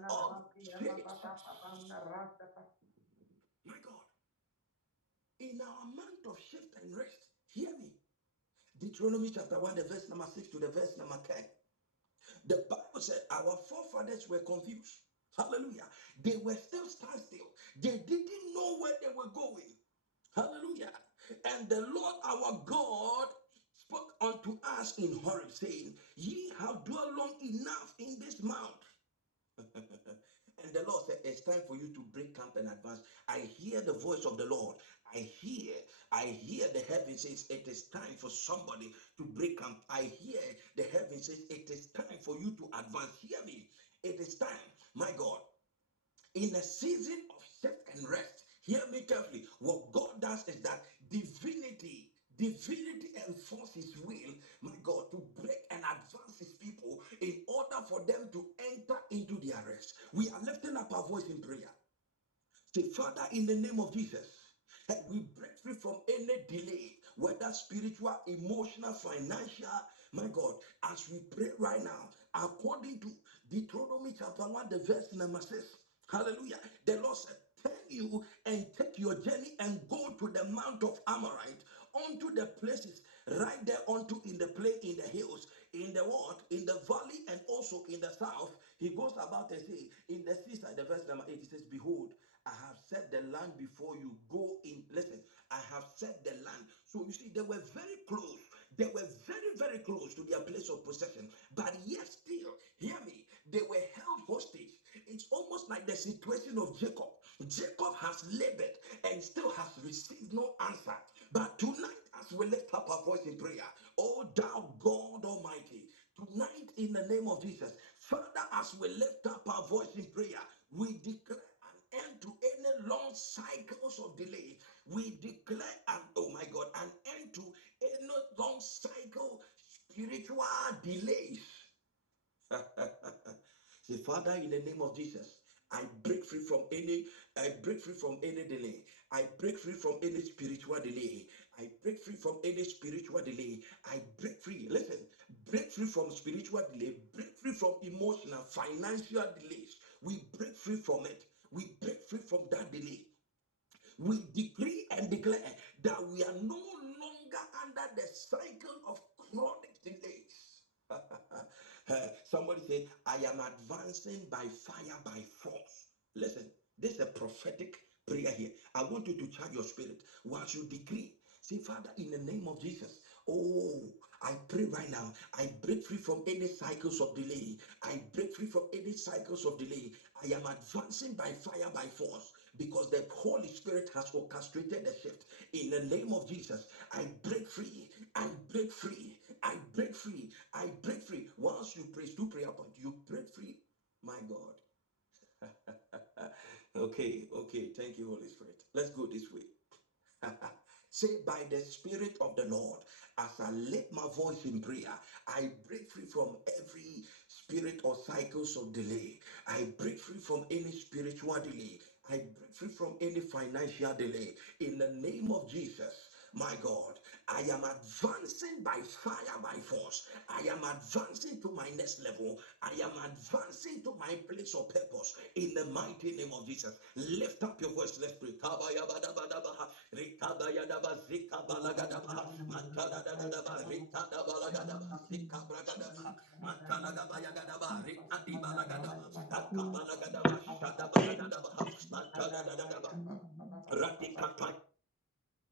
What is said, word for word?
of Jesus. My God. In our month of shift and rest, hear me. Deuteronomy chapter one, the verse number six to the verse number ten. The Bible said our forefathers were confused. Hallelujah. They were still standstill. They didn't know where they were going. Hallelujah. And the Lord our God spoke unto us in Horeb, saying, ye have dwelt long enough in this mount. And the Lord said, it's time for you to break camp and advance. I hear the voice of the Lord. I hear, I hear the heavens says it is time for somebody to break camp. I hear the heavens says it is time for you to advance. Hear me. It is time, my God, in a season of shift and rest. Hear me carefully. What God does is that divinity, divinity enforces his will, my God, to break and advance his people in order for them to enter into their rest. We are lifting up our voice in prayer. Say, Father, in the name of Jesus, and we break free from any delay, whether spiritual, emotional, financial, my God, as we pray right now, according to Deuteronomy chapter one, the verse number six. Hallelujah. The Lord said, turn you and take your journey and go to the Mount of Amorite, unto the places right there, unto in the plain, in the hills, in the what, in the valley, and also in the south. He goes about and say, in the seaside, the verse number eight, he says, behold, I have set the land before you. Go in. Listen, I have set the land. So you see, they were very close. They were very, very close to their place of possession. But yet still, hear me, they were held hostage. It's almost like the situation of Jacob. Jacob has labored and still has received no answer. But tonight, as we lift up our voice in prayer, oh thou God Almighty, tonight in the name of Jesus, Father, as we lift up our voice in prayer, we declare end to any long cycles of delay. We declare an, oh my God, an end to any long cycle spiritual delays. Say, Father, in the name of Jesus, I break free from any, I break free from any delay. I break free from any spiritual delay. I break free from any spiritual delay. I break free, listen, break free from spiritual delay, break free from emotional, financial delays. We break free from it. We break free from that delay. We decree and declare that we are no longer under the cycle of chronic delays. Somebody say, I am advancing by fire, by force. Listen, this is a prophetic prayer here. I want you to charge your spirit whilst you decree. Say, Father, in the name of Jesus, oh, I pray right now, I break free from any cycles of delay. I break free from any cycles of delay. I am advancing by fire, by force, because the Holy Spirit has orchestrated the shift. In the name of Jesus, I break free, I break free, I break free, I break free. Once you pray two prayer points, you break free, my God. okay, okay, thank you, Holy Spirit. Let's go this way. Say, by the Spirit of the Lord, as I lift my voice in prayer, I break free from every spirit or cycles of delay. I break free from any spiritual delay. I break free from any financial delay. In the name of Jesus, my God, I am advancing by fire, by force. I am advancing to my next level. I am advancing to my place of purpose. In the mighty name of Jesus, lift up your voice. Let's pray.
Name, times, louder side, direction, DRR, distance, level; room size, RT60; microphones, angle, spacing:
voice 1, 0.0-2.6 231.5-234.0 234.4-234.6 234.9-235.0 235.7-238.1 238.3-239.7 240.8-241.0 242.1-243.2 243.5-244.1 244.5-244.6, left 1 dB, 65° left, 0 dB, 5.0 m, -48 dB
voice 2, 5.4-6.0 6.8-7.0 7.6-7.7 8.8-10.3 10.5-11.4 12.5-12.6 12.9-14.8 15.5-15.7 16.2-17.2 17.8-19.5 20.4-20.8 21.4-23.3 23.9-25.8 26.2-28.7 30.7-31.9 32.2-33.0 33.3-34.7 35.1-35.8 36.1-38.9 39.2-40.5 40.8-41.4 41.7-43.5 44.0-44.6 45.0-45.4 46.3-47.2 47.6-48.2 48.7-50.8 51.1-51.9 52.4-54.3 54.6-56.0 56.6-57.0 57.2-59.8 60.1-61.6 62.7-64.2 65.0-65.3 65.6-66.9 67.2-69.8 70.1-70.5 70.8-72.1 72.3-73.1 73.5-75.6 76.1-76.6 76.9-77.2 77.9-78.2 78.4-78.6 79.0-81.5 81.9-82.8 83.3-85.4 85.7-88.5 88.8-91.4 91.8-92.1 92.5-93.5 93.8-95.0 95.5-96.6 96.9-98.3 98.8-101.3 101.6-102.4 102.8-103.0 103.5-104.4 105.1-107.1 107.4-108.7 109.0-110.0 110.3-111.0 111.3-113.7 114.0-115.8 116.3-117.7 118.1-120.4 120.7-121.1 121.9-124.4 124.9-127.4 127.8-129.4 130.0-131.4 132.5-132.9 133.9-135.2 135.7-137.0 137.4-138.7 139.1-141.2 141.6-143.6 143.8-145.0 145.5-146.9 147.4-149.6 150.0-151.1 151.5-153.0 154.0-155.5 155.8-158.9 159.3-159.5 159.9-160.1 160.9-161.0 161.3-161.4 161.9-165.6 166.2-166.3 166.8-167.3 168.1-168.5 168.7-169.9 170.2-171.0 171.5-172.7 173.3-173.9 174.2-177.5 177.8-179.9 180.2-182.2 182.6-184.9 185.5-186.6 186.9-187.7 188.1-189.1 189.4-190.2 190.5-192.5 192.8-193.5 194.0-194.4 196.2-196.3 196.7-198.3 198.7-199.4 200.2-200.5 200.9-202.8 203.2-205.0 205.3-207.0 207.5-211.7 212.1-212.2 212.6-214.3 214.6-215.9 216.3-216.9 217.3-222.3 222.6-225.1 225.4-226.6 227.0-229.5 229.9-234.8 235.3-235.9 236.4-238.9 239.3-240.2 240.8-240.9 241.9-242.8 243.7-244.5, right 3 dB, 70° right, 3 dB, 1.6 m, -38 dB
voice 3, 234.5-235.7 236.4-237.0 237.7-237.8 238.3-238.4 238.8-238.9 239.2-239.8 240.1-240.5 241.0-241.3 241.6-242.0 242.9-243.6, right 1 dB, 5° left, 5 dB, 1.9 m, -38 dB
11.0 x 10.0 x 5.4 m, 0.38 s
head